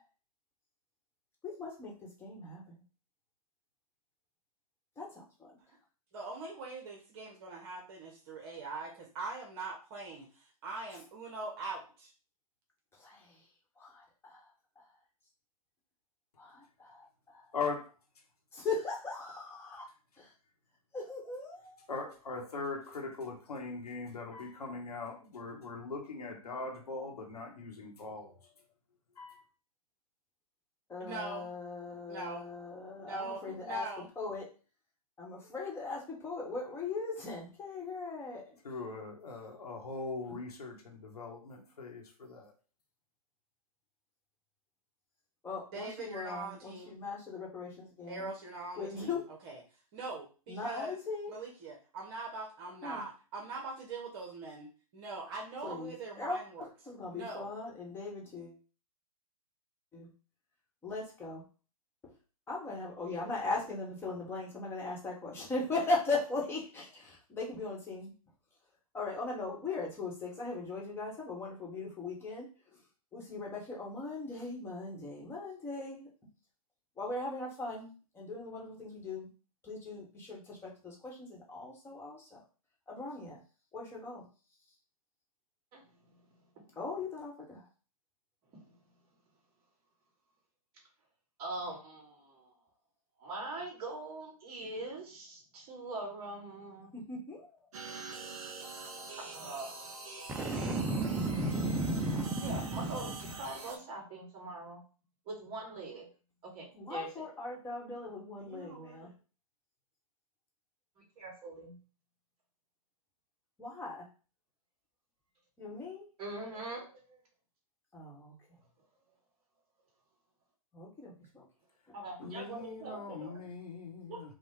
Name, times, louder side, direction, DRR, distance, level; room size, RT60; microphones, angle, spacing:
voice 1, 1.4-2.8 5.0-5.6 13.0-13.5 13.8-14.5 14.7-14.9 16.4-17.5 18.5-19.9 20.2-20.3 20.9-21.9 30.9-33.8 34.2-34.5 35.2-38.5 45.4-48.3 48.8-49.3 50.5-51.4 52.8-53.0 55.6-58.5 59.9-60.1 60.8-61.4 62.0-62.1 62.5-68.1 68.9-72.8 73.1-76.1 77.0-79.3 79.6-82.4 82.9-83.4 83.7-84.2 86.7-87.6 96.9-97.7 106.7-109.1 113.6-114.1 115.6-116.0 117.9-118.3 120.7-121.4, left 3 dB, 10° left, -2 dB, 1.4 m, -39 dB
voice 2, 6.1-12.1 31.0-31.5 32.1-32.4 32.7-34.1 45.7-46.9 48.1-49.2 49.4-49.6 49.9-51.0 51.3-56.7 57.1-57.5 108.4-109.1, right 3 dB, 45° right, 0 dB, 1.4 m, -42 dB
voice 3, 17.5-17.9 21.9-28.5 29.2-29.5 38.6-42.5 122.2-124.3, left 4 dB, 90° left, 1 dB, 1.6 m, -41 dB
voice 4, 85.7-86.2 88.5-88.7 91.4-92.5 93.2-96.9 99.2-99.9 102.4-104.8 105.3-106.1 106.4-107.2 111.0-111.8 116.2-117.2 121.9-123.3 124.1-124.2, right 2 dB, 30° right, -2 dB, 2.5 m, -43 dB
sound 1, 97.7-103.8, right 3 dB, 60° right, 2.1 m, -45 dB
Boom, 100.3-103.5, right 2 dB, 5° right, 0.4 m, -33 dB
5.1 x 2.5 x 3.8 m, 0.35 s
hypercardioid pair, 135°, 19 cm